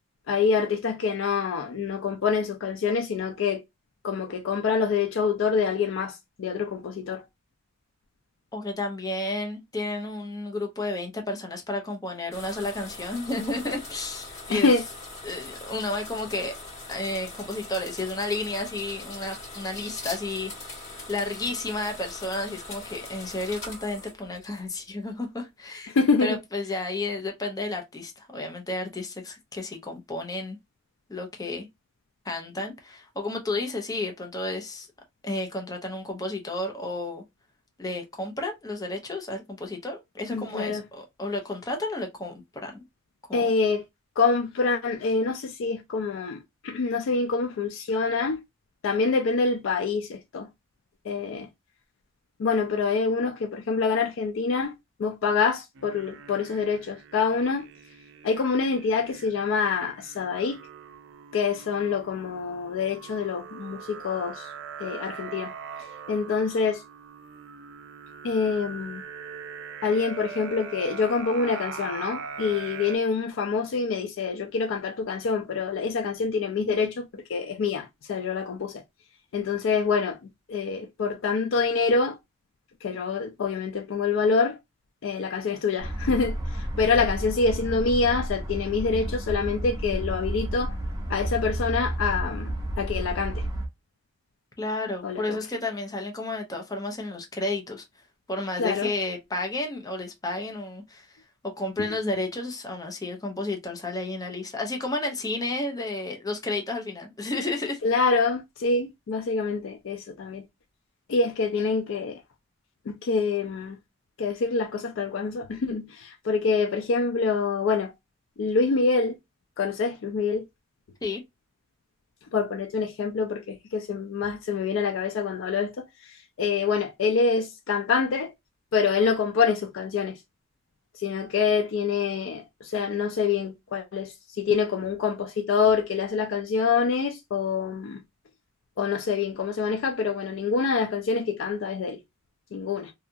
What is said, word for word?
Hay artistas que no, no componen sus canciones, sino que como que compran los derechos de autor de alguien más, de otro compositor. O que también tienen un grupo de veinte personas para componer una sola canción. Y es, eh, uno ve como que eh, compositores, y es una línea así, una, una lista así larguísima de personas, y es como que, ¿en serio cuánta gente pone una canción? Pero pues ya ahí es- depende del artista. Obviamente hay artistas que sí componen lo que cantan. O como tú dices, sí, de pronto es, eh, contratan un compositor o le compran los derechos al compositor. ¿Eso cómo es? Claro. O, o le contratan o le compran. Como, Eh, compran, eh, no sé si es como, no sé bien cómo funciona. También depende del país esto. Eh, bueno, pero hay algunos que, por ejemplo, acá en Argentina, vos pagás por, por esos derechos. Cada uno, hay como una entidad que se llama SADAIC, que son lo como derechos de los músicos eh, argentinos. Entonces, em, alguien, por ejemplo, que yo compongo una canción, ¿no? Y viene un famoso y me dice, yo quiero cantar tu canción, pero la- esa canción tiene mis derechos porque es mía, o sea, yo la compuse. Entonces, bueno, eh, por tanto dinero, que yo obviamente pongo el valor, eh, la canción es tuya. Pero la canción sigue siendo mía, o sea, tiene mis derechos, solamente que lo habilito a esa persona a, a que la cante claro, o la por eso es toque. que también salen como de todas formas en los créditos. Por más de Claro, que paguen o les paguen o, o compren los derechos, aún así el compositor sale ahí en la lista. Así como en el cine de los créditos al final. claro, sí, básicamente eso también. Y es que tienen que, que, mm, que decir las cosas tal cual son. Porque, por ejemplo, bueno, Luis Miguel, ¿conoces Luis Miguel? Sí, Por ponerte un ejemplo, porque es que se, más se me viene a la cabeza cuando hablo de esto. Eh, bueno, él es cantante, pero él no compone sus canciones, sino que tiene, o sea, no sé bien cuál es, si tiene como un compositor que le hace las canciones o, o no sé bien cómo se maneja, pero bueno, ninguna de las canciones que canta es de él, ninguna.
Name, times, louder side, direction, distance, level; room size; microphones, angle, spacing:
voice 1, 0.3-3.6 4.0-7.2 14.5-14.8 25.9-26.4 40.3-40.8 43.3-43.8 44.2-48.4 48.8-50.5 51.0-51.5 52.4-54.7 55.0-57.7 58.2-60.6 61.3-64.5 64.8-65.5 65.8-66.8 68.2-69.0 69.8-78.8 79.3-80.2 80.5-82.2 82.8-84.6 85.0-90.8 91.1-93.5 95.0-95.4 98.6-98.9 107.8-110.4 111.1-112.2 112.9-113.8 114.2-117.9 118.4-119.2 119.6-120.5 122.3-125.7 126.0-128.3 128.7-130.2 130.9-138.0 138.8-142.0 142.5-142.9, left 5 dB, 80° left, 0.4 m, -26 dB
voice 2, 8.5-14.7 15.2-16.5 16.9-20.8 21.1-25.9 26.2-30.6 31.1-31.7 32.2-34.9 35.2-37.2 37.8-42.8 43.3-43.5 94.6-97.8 98.3-101.1 101.4-107.8 121.0-121.2, left 2 dB, 20° left, 0.6 m, -32 dB
sound 1, 12.3-24.9, left 2 dB, 40° left, 1.7 m, -41 dB
sound 2, 55.8-73.0, right 6 dB, 65° right, 0.4 m, -42 dB
sound 3, 85.8-93.7, right 1 dB, 20° right, 0.7 m, -31 dB
2.7 x 2.3 x 2.5 m
head